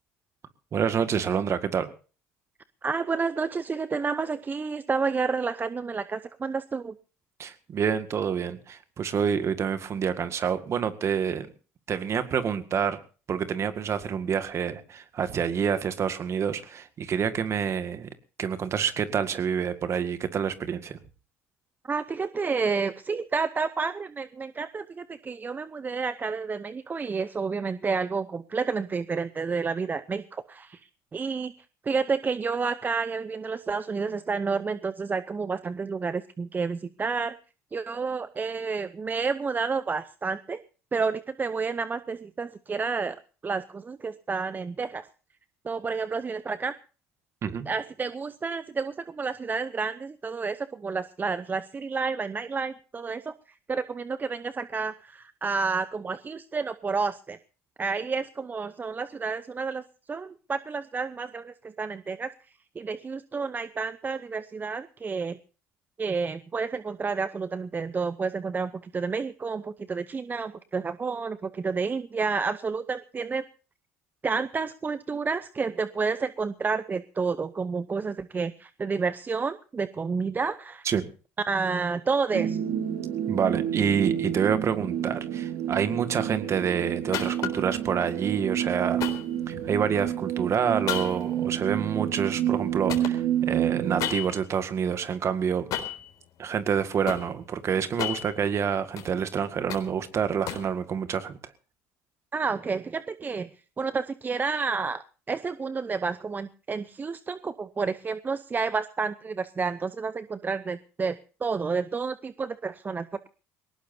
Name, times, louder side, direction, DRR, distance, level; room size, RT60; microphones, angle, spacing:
voice 1, 0.7-1.9 7.4-11.5 11.9-13.0 13.3-18.1 18.4-21.0 47.4-47.7 80.9-81.0 83.3-89.0 89.5-95.7 96.4-101.4, right 7 dB, 45° right, 10 dB, 1.9 m, -27 dB
voice 2, 2.8-6.9 21.8-30.8 31.1-31.5 31.8-37.3 37.7-40.6 40.9-45.1 45.6-46.7 47.7-57.4 57.8-65.4 66.0-73.4 74.2-80.9 81.4-82.6 102.3-103.5 103.8-113.3, right 4 dB, 25° right, 14 dB, 0.8 m, -30 dB
Shadow Maker - Library, 82.3-94.1, right 10 dB, 70° right, 2.5 m, -29 dB
sound 1, 87.1-87.7 89.0-90.0 90.9-92.6 92.9-94.5 95.7-96.1 96.6-97.3 97.8-99.1 99.5-100.8, left 10 dB, 65° left, 3.9 m, -34 dB
22.0 x 18.5 x 2.8 m, 0.37 s
hypercardioid pair, 70°, 7 cm